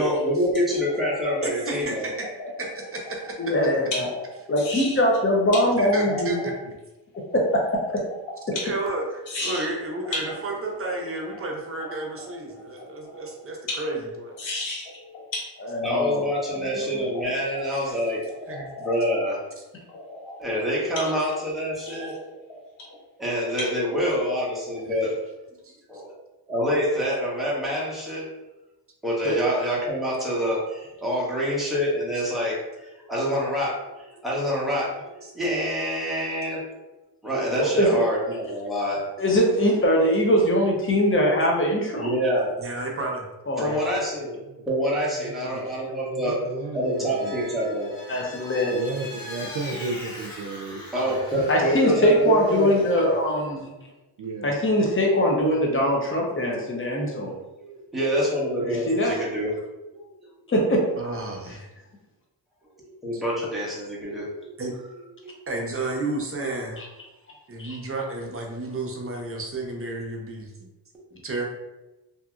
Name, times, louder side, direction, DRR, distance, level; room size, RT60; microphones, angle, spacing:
voice 1, 0.0-2.0 15.8-18.2 18.8-19.4 20.4-22.1 23.2-25.1 25.9-26.1 26.5-28.2 29.0-34.9 35.3-36.6 37.2-39.0 42.0-42.5 43.6-44.4 44.7-46.4 46.7-47.9 50.7-53.1 57.6-60.1 62.8-64.5 65.2-65.3, equal, ahead, -6 dB, 1.0 m, -26 dB
voice 2, 0.8-1.7 2.2-2.7 3.9-5.0 5.5-5.7 6.0-6.5 7.1-7.2 8.5-8.7 9.3-9.7 10.0-10.4 10.8-11.0 11.3-11.4 11.8-11.9 12.2-13.2 13.7-13.8 14.3-15.7 16.4-16.8 17.1-19.3 19.9-20.4 21.0-21.1 21.8-23.0 23.6-23.7 24.0-24.9, left 2 dB, 75° left, -3 dB, 1.1 m, -35 dB
voice 3, 1.6-2.3 2.6-3.3 5.8-6.5 8.6-14.3 17.9-18.0 18.5-18.7 24.7-25.0 25.6-25.7 32.1-32.3 35.2-35.3 42.6-43.3 50.9-51.2 61.0-61.6 63.1-63.2 64.6-64.7 65.5-66.8 67.5-70.5 71.1-71.4, right 2 dB, 30° right, 0 dB, 0.7 m, -32 dB
voice 4, 3.4-4.0 4.5-6.4 7.3-7.6 7.9-8.0 15.8-16.2 16.6-16.7 29.2-29.4 37.8-38.0 39.2-42.1 43.5-43.8 48.1-48.7 51.5-53.7 54.4-57.3 58.6-59.2 60.5-60.9 66.8-66.9 67.6-67.8, equal, 25° left, -1 dB, 0.8 m, -22 dB
voice 5, 45.2-46.8 47.2-47.3 48.7-50.8 54.2-54.5, right 3 dB, 70° right, 0 dB, 0.6 m, -33 dB
Vehicle, 46.8-53.2, left 1 dB, 50° left, 1.2 m, -41 dB
2.7 x 2.6 x 2.4 m, 1.0 s
cardioid pair, 80°, 45 cm